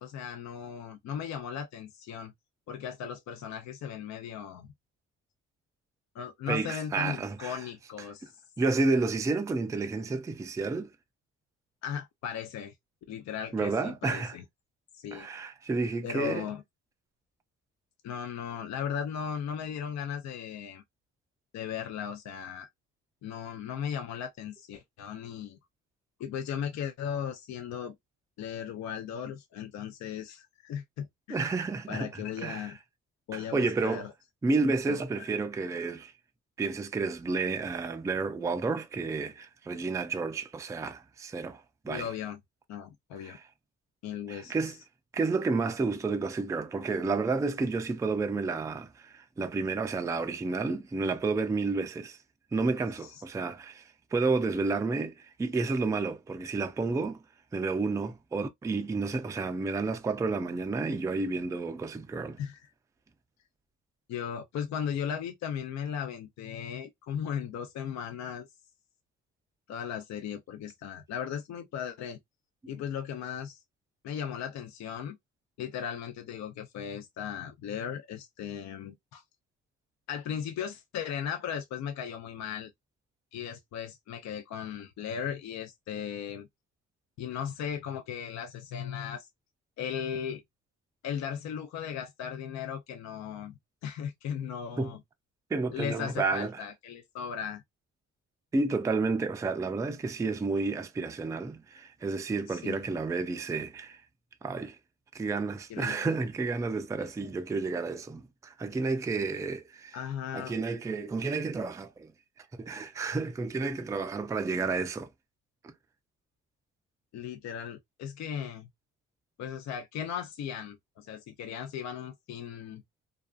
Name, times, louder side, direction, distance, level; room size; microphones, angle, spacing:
voice 1, 0.0-2.3 2.7-4.7 6.1-8.3 11.8-12.7 13.1-14.4 14.9-15.3 16.0-16.6 18.0-20.8 21.5-22.7 23.2-25.6 26.2-27.9 28.4-31.4 31.9-32.8 33.3-34.1 34.9-35.3 41.9-42.4 42.7-43.4 44.0-44.5 53.0-53.2 62.4-62.6 64.1-68.5 69.7-72.2 72.7-73.6 74.0-75.2 75.6-79.2 80.1-82.7 83.3-86.5 87.2-89.3 89.8-90.4 91.0-93.5 93.8-95.0 95.7-97.6 102.5-102.8 105.7-106.2 107.0-107.3 109.9-110.6 117.1-118.7 119.4-122.8, left 8 dB, 65° left, 0.5 m, -37 dB
voice 2, 6.5-7.6 8.6-10.9 13.5-14.4 15.1-16.5 31.3-32.7 33.3-34.1 34.4-36.1 36.6-42.1 43.2-43.4 44.3-44.8 45.1-52.2 52.5-57.2 57.5-62.4 94.8-94.9 95.5-96.6 98.5-104.0 104.4-104.8 105.1-110.0 110.3-112.1 112.4-115.1, right 3 dB, 10° right, 0.3 m, -31 dB
2.5 x 2.3 x 2.2 m
cardioid pair, 90°, 30 cm